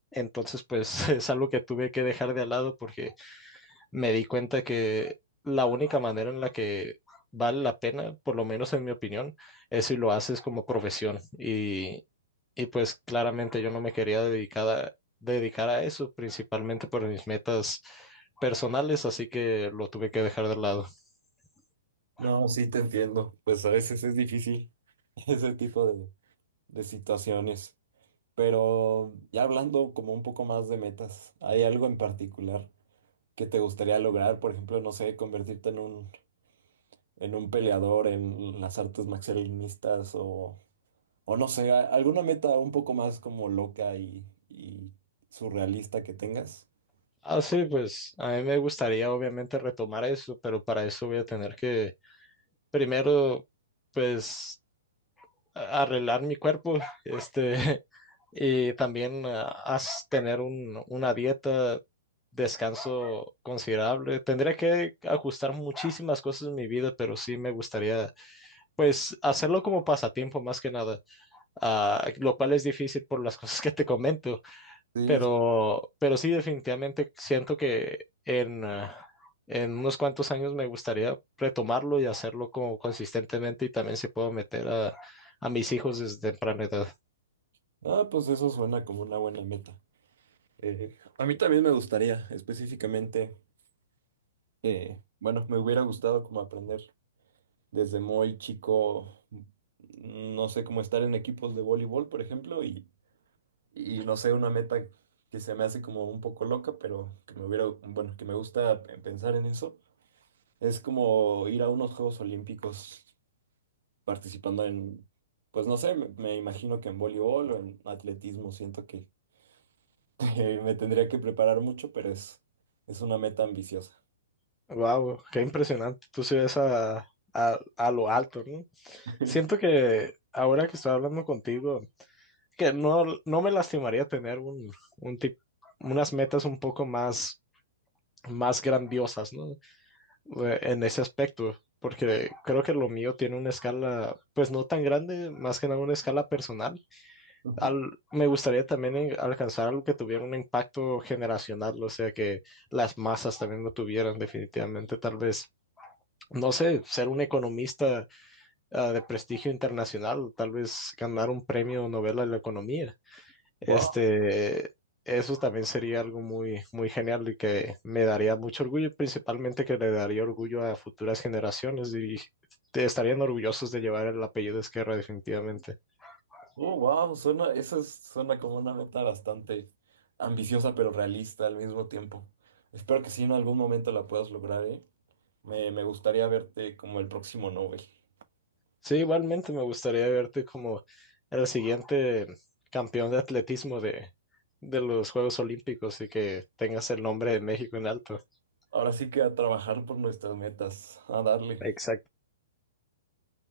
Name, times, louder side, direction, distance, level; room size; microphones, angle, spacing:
voice 1, 0.1-3.6 3.9-5.1 5.4-12.0 12.6-14.9 15.2-20.9 22.2-22.3 47.2-51.9 52.7-53.4 54.0-54.5 55.6-57.8 58.3-61.8 62.4-71.0 71.6-74.8 75.1-78.0 78.3-79.1 79.5-86.9 124.7-127.0 127.3-131.9 132.6-135.3 135.6-137.3 138.2-139.6 140.3-141.6 141.8-147.1 147.6-155.4 155.8-155.9 156.3-158.2 158.7-163.2 163.7-164.7 165.1-172.3 172.7-175.7 176.0-176.5 188.8-190.8 191.3-192.3 192.7-194.1 194.6-198.2 201.6-202.1, left 1 dB, 5° left, 0.6 m, -29 dB
voice 2, 22.2-24.7 25.2-26.1 26.7-27.7 28.4-32.7 33.4-36.1 37.2-40.5 41.3-44.2 44.5-44.9 45.3-46.6 74.9-75.3 87.8-89.6 90.6-90.9 91.2-93.3 94.6-96.9 97.7-99.4 99.9-102.8 103.7-104.9 105.3-109.8 110.6-113.0 114.1-115.0 115.5-119.0 120.2-122.3 122.9-123.9 129.1-129.4 147.4-147.7 163.6-163.9 176.6-179.6 180.2-182.2 182.7-184.8 185.4-187.9 198.7-201.6, right 8 dB, 65° right, 1.1 m, -29 dB
5.6 x 2.3 x 3.7 m
hypercardioid pair, 165°, 0 cm